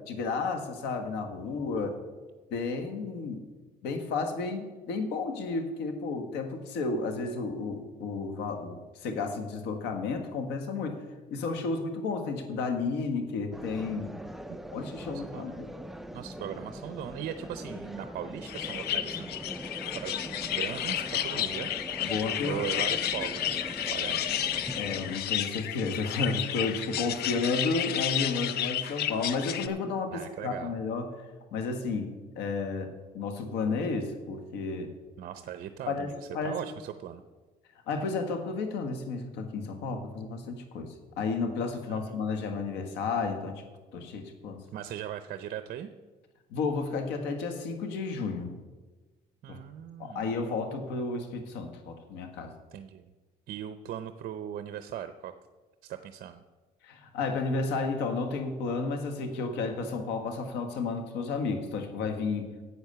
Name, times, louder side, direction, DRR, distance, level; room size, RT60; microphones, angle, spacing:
voice 1, 0.1-2.0 2.5-3.4 3.8-11.0 11.3-14.1 14.7-15.7 22.0-22.6 24.8-31.1 31.5-34.9 35.8-36.1 36.3-36.6 37.9-43.6 43.9-44.6 46.5-48.6 49.5-49.6 50.0-52.5 56.8-62.5, left 4 dB, 90° left, 6 dB, 1.6 m, -32 dB
sound 1, 13.5-25.2, equal, ahead, 0.5 m, -42 dB
voice 2, 14.5-15.6 16.1-19.7 19.9-21.7 22.5-24.4 27.2-27.3 30.1-30.7 35.2-37.2 41.9-42.1 44.7-45.9 49.4-50.3 52.7-53.1 53.5-55.3 55.8-56.4, right 10 dB, 60° right, 10 dB, 0.6 m, -39 dB
sound 2, 18.5-29.7, left 11 dB, 70° left, 0.6 m, -32 dB
10.5 x 8.3 x 6.8 m, 1.3 s
cardioid pair, 110°, 17 cm